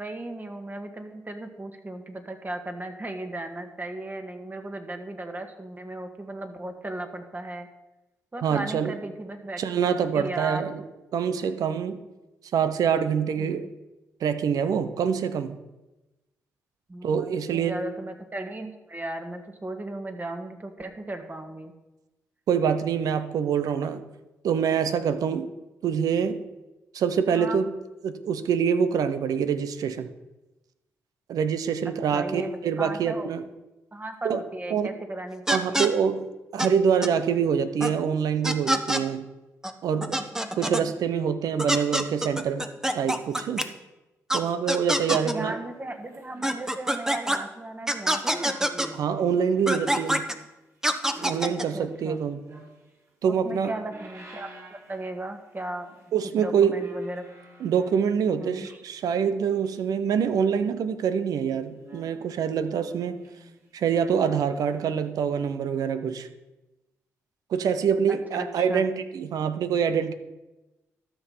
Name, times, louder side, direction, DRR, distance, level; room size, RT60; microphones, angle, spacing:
voice 1, 0.0-7.7 8.3-9.6 10.1-10.7 13.4-13.7 16.9-21.7 27.3-27.6 31.8-33.3 33.9-35.8 45.1-48.5 48.8-49.0 51.5-52.2 53.2-56.0 56.4-57.2 58.4-58.8 68.1-68.9, right 2 dB, 30° right, 6 dB, 1.7 m, -36 dB
voice 2, 8.4-8.9 9.6-10.8 11.1-12.0 12.5-13.7 14.2-15.6 17.0-17.8 22.5-24.0 24.4-25.5 25.8-26.4 26.9-27.7 28.0-30.1 31.3-33.4 34.2-34.4 34.7-34.9 35.5-36.3 36.5-39.3 39.8-40.2 40.6-42.6 42.9-43.6 44.3-45.6 48.9-50.3 51.2-52.4 53.2-53.7 56.1-56.8 57.6-63.2 63.7-66.3 67.5-70.1, right 7 dB, 70° right, 11 dB, 0.8 m, -25 dB
sound 1, 35.5-35.9 36.6-36.7 37.0-37.1 37.8-37.9 38.4-39.0 39.6-39.7 40.0-40.8 41.6-43.6 44.3-44.4 44.7-45.3 46.4-47.4 47.9-48.9 49.7-50.3 50.8-51.6, equal, 10° right, 1.1 m, -25 dB
sound 2, 45.3-47.0 48.0-50.3 51.0-53.1 53.5-55.6 55.9-56.1 56.7-58.8 59.6-60.9 61.7-63.7 64.0-64.5 65.0-65.1, right 1 dB, 50° right, 3.9 m, -48 dB
13.0 x 6.1 x 5.5 m, 1.0 s
supercardioid pair, 45°, 6 cm